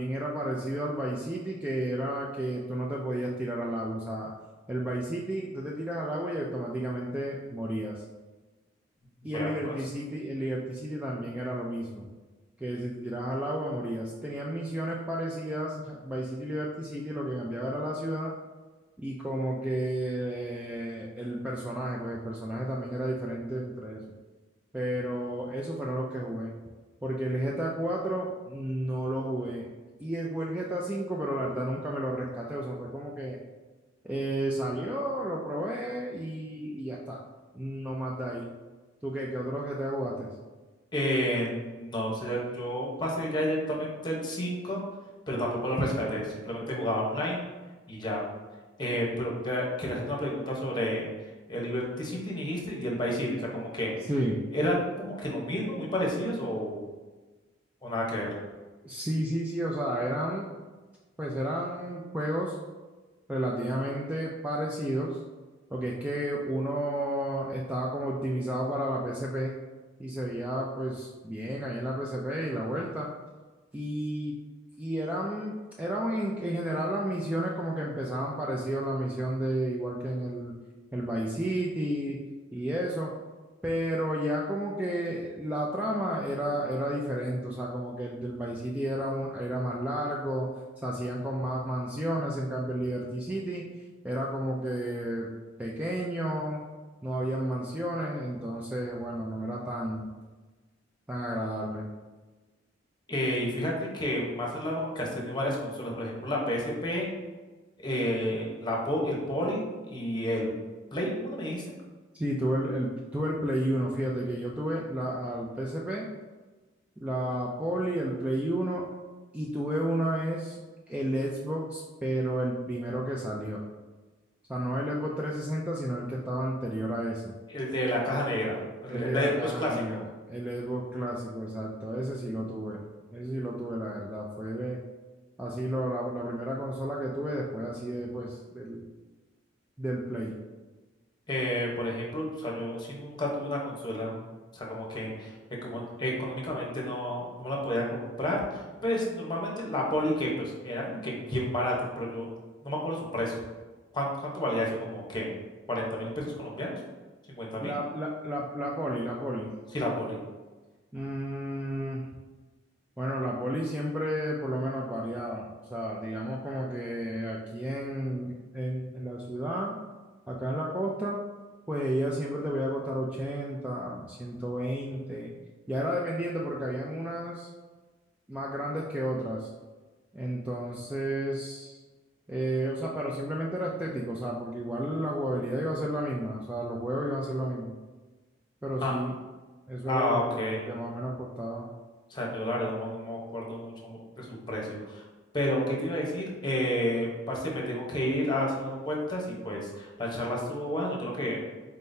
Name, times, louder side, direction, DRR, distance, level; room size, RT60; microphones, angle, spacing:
voice 1, 0.0-4.3 4.7-8.0 9.2-12.1 12.6-18.3 19.0-24.0 24.7-26.5 27.0-29.7 30.0-33.4 34.0-37.2 37.5-38.5 39.0-40.3 54.1-54.4 58.8-60.5 61.2-62.6 63.3-65.2 65.7-69.6 70.0-73.1 73.7-74.4 74.8-80.5 80.9-82.2 82.5-83.1 83.6-90.5 90.8-93.6 94.0-95.3 95.6-96.6 97.0-100.1 101.1-101.9 112.1-116.1 117.0-118.8 119.3-120.6 120.9-123.6 124.5-127.3 128.9-134.8 135.4-138.9 139.8-140.3 157.6-159.5 160.9-162.1 163.0-169.8 170.3-171.2 171.7-175.3 175.7-177.5 178.3-179.5 180.1-181.8 182.3-187.8 188.6-189.2 189.7-190.4 190.7-191.7, right 1 dB, 5° right, -3 dB, 0.4 m, -32 dB
voice 2, 9.3-9.8 40.9-44.8 45.3-47.5 47.9-48.2 48.8-51.1 51.5-53.9 54.5-56.9 57.8-58.3 103.1-107.1 107.8-109.6 109.9-110.5 110.9-111.6 127.5-130.0 141.3-144.2 144.5-145.3 145.6-148.4 148.8-152.3 152.6-153.4 153.9-155.3 155.7-156.8 157.3-157.7 159.7-160.2 188.8-188.9 189.9-190.6 192.1-195.0 195.3-201.4, equal, 25° left, -3 dB, 0.9 m, -31 dB
4.3 x 3.7 x 2.6 m, 1.2 s
head